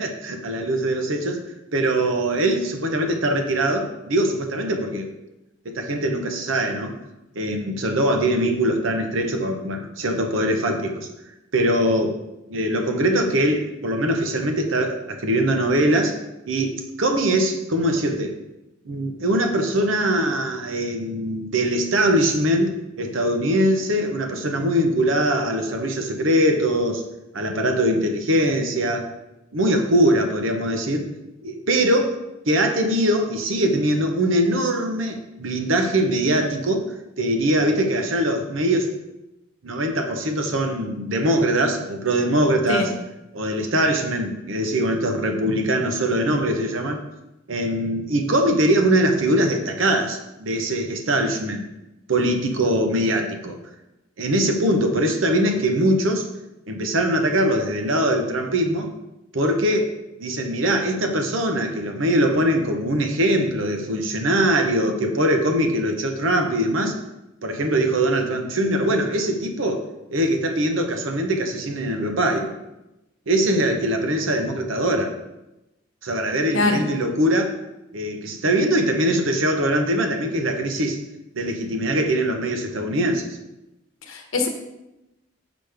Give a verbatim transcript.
a la luz de los hechos, pero él supuestamente está retirado. Digo supuestamente porque esta gente nunca se sabe, ¿no? Eh, sobre todo cuando tiene vínculos tan estrechos con bueno, ciertos poderes fácticos. Pero eh, lo concreto es que él, por lo menos oficialmente, está escribiendo novelas. Y Comey es, ¿cómo decirte? Es una persona eh, del establishment estadounidense, una persona muy vinculada a los servicios secretos, al aparato de inteligencia, muy oscura, podríamos decir, pero que ha tenido y sigue teniendo un enorme blindaje mediático. Te diría, viste, que allá los medios noventa por ciento son demócratas, o prodemócratas, sí, o del establishment, es decir, con estos republicanos solo de nombre que se llaman. Eh, y Comey te diría una de las figuras destacadas de ese establishment político-mediático. En ese punto, por eso también es que muchos empezaron a atacarlo desde el lado del trumpismo, porque dicen, mirá, esta persona que los medios lo ponen como un ejemplo de funcionario, que pobre Comey que lo echó Trump y demás. Por ejemplo, dijo Donald Trump junior, bueno, ese tipo es el que está pidiendo casualmente que asesinen a Leopai. Ese es el que la prensa demócrata adora. O sea, para ver el nivel de locura eh, que se está viendo, y también eso te lleva a otro gran tema, también que es la crisis de legitimidad que tienen los medios estadounidenses. Es...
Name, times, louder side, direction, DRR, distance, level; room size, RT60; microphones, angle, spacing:
voice 1, 0.0-1.4 1.7-5.1 5.6-6.9 7.4-11.1 11.5-12.2 12.5-16.2 16.5-18.3 18.8-27.0 27.3-29.1 29.5-31.1 31.4-36.9 37.2-38.9 39.6-42.9 43.3-47.0 47.5-51.6 52.1-53.6 54.2-56.3 56.7-58.9 59.3-59.9 60.2-67.0 67.4-72.5 73.3-75.2 76.0-77.6 77.9-81.0 81.3-83.4, right 1 dB, 70° right, 4 dB, 0.8 m, -22 dB
voice 2, 84.1-84.5, left 3 dB, 80° left, 3 dB, 1.0 m, -22 dB
6.0 x 5.2 x 3.4 m, 0.95 s
head